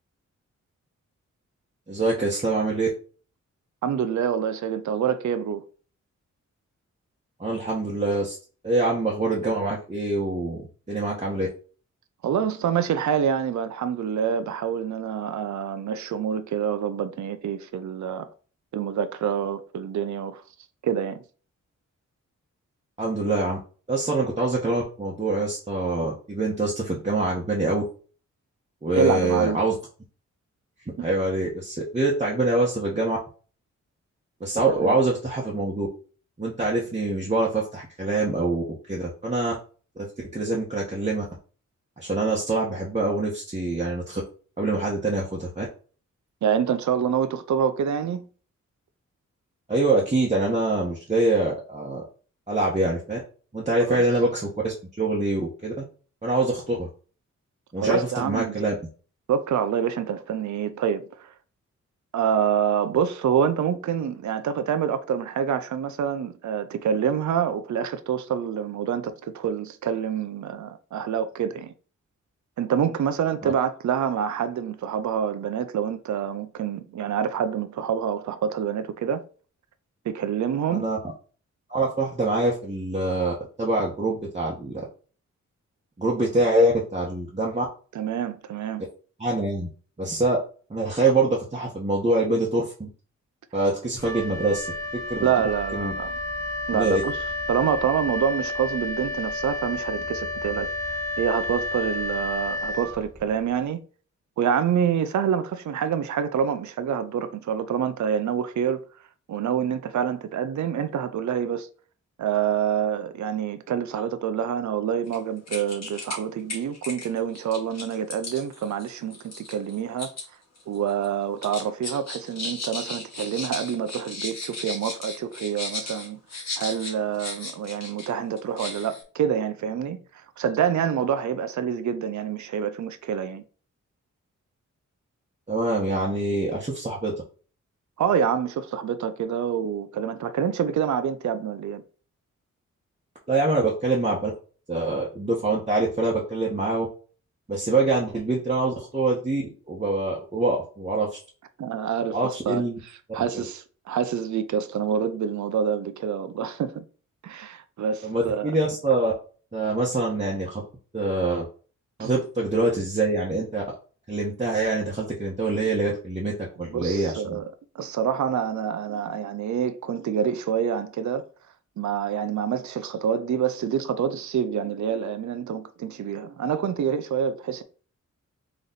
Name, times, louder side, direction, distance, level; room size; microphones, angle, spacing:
voice 1, 1.9-2.9 7.4-8.4 8.6-11.5 23.0-23.6 23.9-27.8 28.8-29.7 31.0-33.2 34.4-35.9 36.4-39.5 40.0-40.1 40.3-41.2 42.0-44.2 44.6-45.6 49.7-52.0 52.5-53.2 53.5-55.8 56.2-56.9 57.7-58.7 73.4-73.5 80.7-81.0 81.7-84.8 86.0-87.7 89.2-89.7 90.0-90.4 90.7-92.9 93.5-94.7 94.9-95.3 95.7-95.9 96.7-97.0 135.5-137.1 143.3-144.3 144.7-146.9 147.5-151.2 152.1-152.8 153.3-153.4 158.0-159.1 159.5-160.6 160.9-161.5 162.0-163.6 164.1-167.2, right 2 dB, 25° right, 1.2 m, -25 dB
voice 2, 3.8-5.6 12.2-18.3 18.7-20.4 20.8-21.2 28.9-29.6 31.0-31.1 34.8-34.9 46.4-48.3 53.8-54.0 57.8-58.8 59.3-61.3 62.1-71.7 72.6-79.2 80.1-80.9 87.9-88.9 95.2-96.1 96.7-97.2 97.5-100.7 101.2-103.8 104.4-108.8 109.3-111.7 112.2-120.1 120.7-126.2 126.6-133.4 138.0-141.8 151.6-152.6 153.1-156.8 157.2-158.5 162.0-162.2 166.7-167.4 167.7-171.2 171.8-177.6, right 8 dB, 70° right, 0.5 m, -26 dB
Wind instrument woodwind instrument, 94.0-103.4, left 2 dB, 10° left, 1.2 m, -31 dB
sound 1, 115.1-115.2 115.5-116.2 116.5-120.2 120.6-121.1 121.4-128.1 128.4-129.0, left 2 dB, 60° left, 2.1 m, -35 dB
4.0 x 3.3 x 3.9 m
cardioid pair, 70°, 30 cm